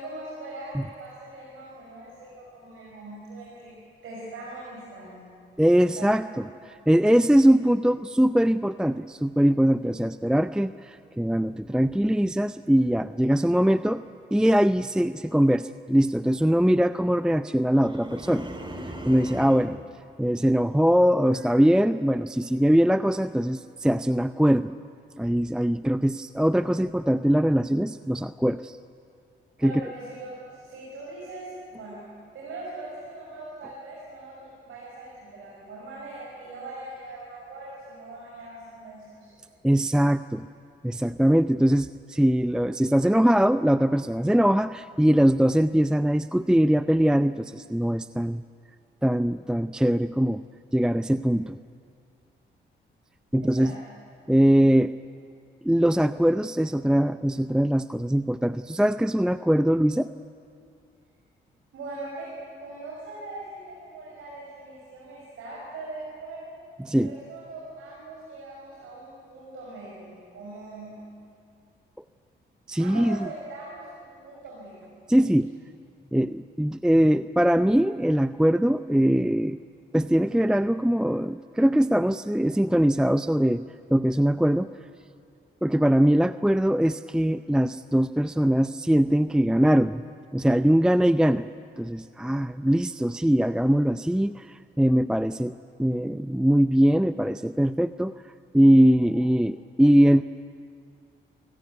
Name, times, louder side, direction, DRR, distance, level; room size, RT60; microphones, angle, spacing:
voice 1, 0.0-3.7 4.0-5.2 5.8-6.3 21.2-21.5 29.6-32.0 32.3-39.4 53.4-53.8 61.7-66.5 67.0-71.1 72.8-74.9 99.1-99.2, right 2 dB, 75° right, -5 dB, 6.0 m, -41 dB
voice 2, 5.6-6.2 6.9-14.0 14.3-18.4 19.1-19.8 20.2-24.7 25.2-28.8 29.6-29.7 39.6-40.4 40.8-48.4 49.0-50.4 50.7-51.6 53.3-53.7 54.3-54.9 55.6-60.1 66.8-67.1 72.7-73.3 75.1-75.5 76.1-79.6 79.9-83.6 83.9-84.7 85.6-90.0 90.3-91.5 91.8-95.5 95.8-98.1 98.5-100.2, equal, 5° right, 12 dB, 0.5 m, -22 dB
sound 1, 17.7-19.8, right 1 dB, 25° right, 3.3 m, -38 dB
24.5 x 17.0 x 9.6 m, 2.4 s
supercardioid pair, 50°, 21 cm